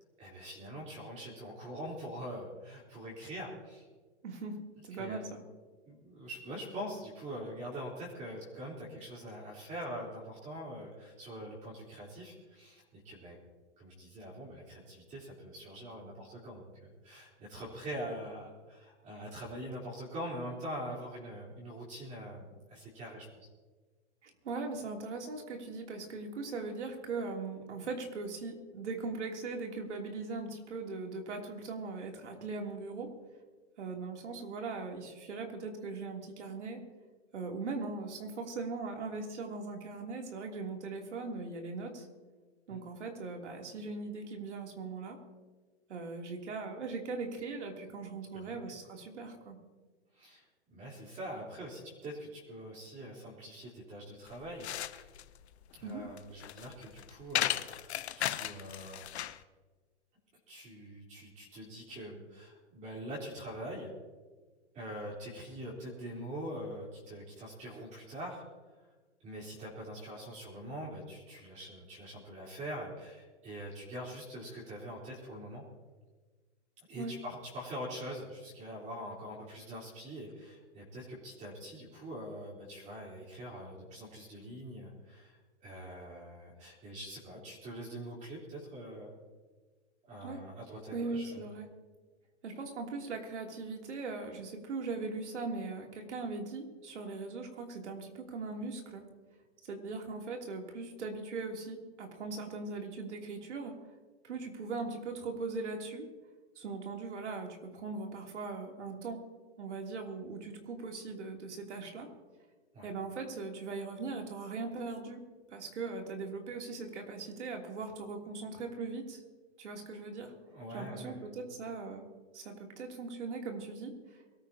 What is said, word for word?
Et beh, finalement, tu rentres chez toi en courant pour, heu, pour écrire. C'est pas mal ça. Mmh, je moi, je pense du coup, heu, garder en tête que quand même tu as quelque chose à à faire, heu, d'important, heu, sur le point de vue créatif et que, beh, comme je disais avant, bah, la créativité, ça peut surgir, heu, n'importe quand donc heu, être prêt à à travailler n'importe quand, mais en même temps à avoir une, heu, une routine, heu, assez carrée, je pense. Ouais, mais c'est intéressant ce que tu dis parce que du coup, ça veut dire que, hem, en fait, je peux aussi décomplexer, déculpabiliser un petit peu de de pas tout le temps, heu, être attelée à mon bureau. Heu, dans le sens où voilà, heu, il suffirait peut-être que j'ai un petit carnet, heu, ou même, hein, sans forcément, heu, investir dans un carnet, c'est vrai que j'ai mon téléphone, heu, il y a les notes. Donc en Mmh. fait, heu, bah, si j'ai une idée qui me vient à ce moment-là, heu, j'ai qu'à ouais, j'ai qu'à l'écrire et puis quand je Le rentrerai, bah, ce noter. sera super, quoi. Bah, c'est ça. Après aussi, tu peut-être que tu peux aussi, heu, simplifier tes tâches de travail. Heu, Mmh mh. je veux dire que du coup, heu, tu, heu, tu tu tu te dis que, bah, là, tu travailles, heu, tu écris, heu, peut-être des mots, heu, qui te qui t'inspireront plus tard, mais si tu as pas d'inspiration sur le moment, bah, tu tu lâches, heu, tu lâches un peu l'affaire et heu, tu gardes juste ce que tu avais en tête pour le moment et tu Oui. pars tu pars faire autre chose jusqu'à avoir encore un peu plus d'inspi et et peut-être que petit à petit, du coup, heu, bah, tu vas écrire, heu, de plus en plus de lignes, heu et je sais pas, tu te laisses des mots clés peut-être, heu, Ouais. à à droite à Oui, oui, gauche, c'est heu? vrai. Bah, je pense qu'en plus la créativité, heu, je sais plus où j'avais lu ça, mais heu, quelqu'un avait dit sur les réseaux, je crois que c'était un petit peu comme un muscle. C'est-à-dire qu'en fait, heu, plus tu t'habituais aussi à prendre certaines habitudes d'écriture, plus tu pouvais un petit peu te reposer là-dessus. Sous-entendu, voilà, tu peux prendre parfois, heu, un temps, on va dire, où où tu te coupes aussi de de ces tâches-là et Ouais. ben, en fait, heu, tu vas y revenir et tu auras rien perdu parce que, heu, tu as développé aussi cette capacité à pouvoir te reconcentrer plus vite. Tu vois ce que je veux dire? J'ai Ouais, l'impression que ouais. peut-être ça, heu, ça peut peut-être fonctionner comme tu dis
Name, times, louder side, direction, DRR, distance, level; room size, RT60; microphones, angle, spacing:
voice 1, 0.2-3.9 4.9-5.2 5.9-13.4 13.8-23.3 42.7-42.8 48.3-48.6 50.1-50.4 50.7-55.1 55.7-59.1 60.5-63.9 64.7-68.4 69.2-75.6 76.9-89.1 90.0-91.4 112.7-112.9 120.5-121.2, equal, 20° right, -4 dB, 3.8 m, -44 dB
voice 2, 4.2-5.4 24.2-33.1 33.8-36.8 37.3-42.1 42.7-45.2 45.9-49.6 55.8-56.0 76.9-77.1 90.2-90.4 90.9-91.7 92.4-99.0 99.6-103.8 104.2-106.1 106.5-109.2 109.6-112.1 112.8-119.2 119.6-120.3 120.7-122.0 122.3-124.2, right 3 dB, 75° right, 1 dB, 3.2 m, -40 dB
sound 1, 54.3-59.4, left 12 dB, 65° left, 0.8 m, -36 dB
23.5 x 13.5 x 2.9 m, 1.4 s
hypercardioid pair, 140°, 35 cm